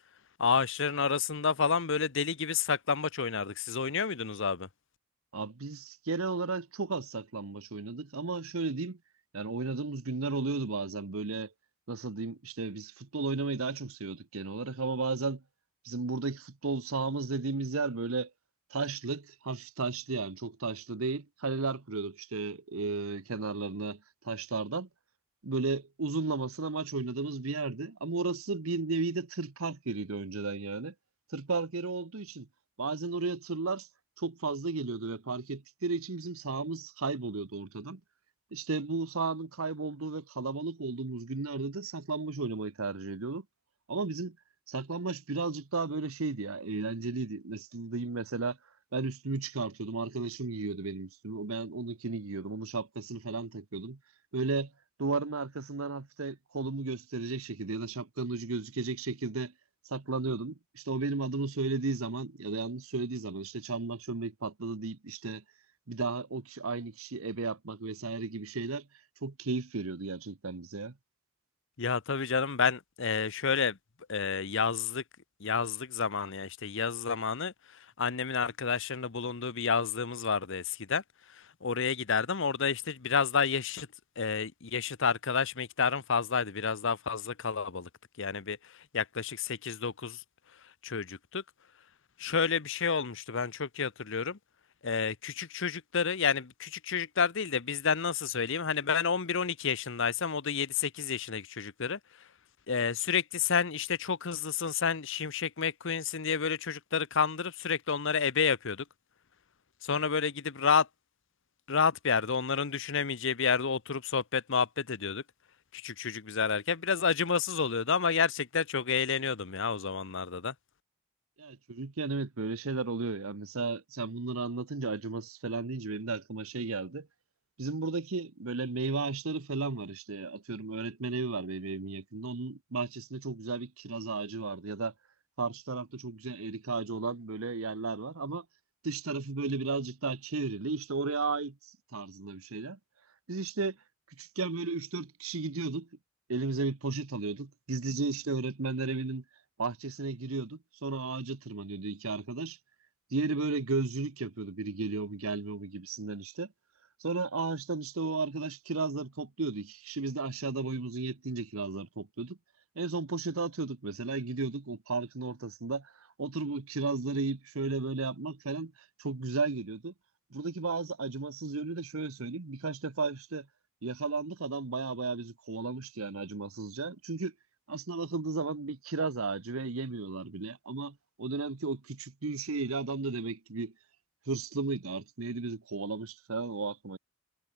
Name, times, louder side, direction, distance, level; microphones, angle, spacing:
voice 1, 0.4-4.7 71.8-73.8 74.1-75.0 75.4-77.5 78.0-81.0 81.6-83.9 84.2-87.9 88.2-88.6 88.9-90.2 90.8-91.4 92.2-94.4 94.8-102.0 102.7-108.8 109.8-110.9 111.7-115.2 115.7-120.5, left 6 dB, 60° left, 0.9 m, -30 dB
voice 2, 5.3-9.0 9.3-11.5 11.9-15.4 15.8-18.3 18.7-24.9 25.4-30.9 31.3-32.5 32.8-33.9 34.2-38.0 38.5-43.4 43.9-44.4 44.7-48.6 48.9-54.0 54.3-54.7 55.0-59.5 59.9-65.4 65.9-68.9 69.2-70.9 121.4-127.1 127.6-134.9 135.4-138.4 138.8-142.8 143.3-143.8 144.2-145.9 146.3-149.2 149.6-152.6 153.1-156.5 157.0-162.4 162.8-165.9 166.2-168.7 169.0-169.9 170.3-173.5 173.8-177.3 177.7-183.7 184.3-187.0, right 3 dB, 75° right, 1.0 m, -34 dB
head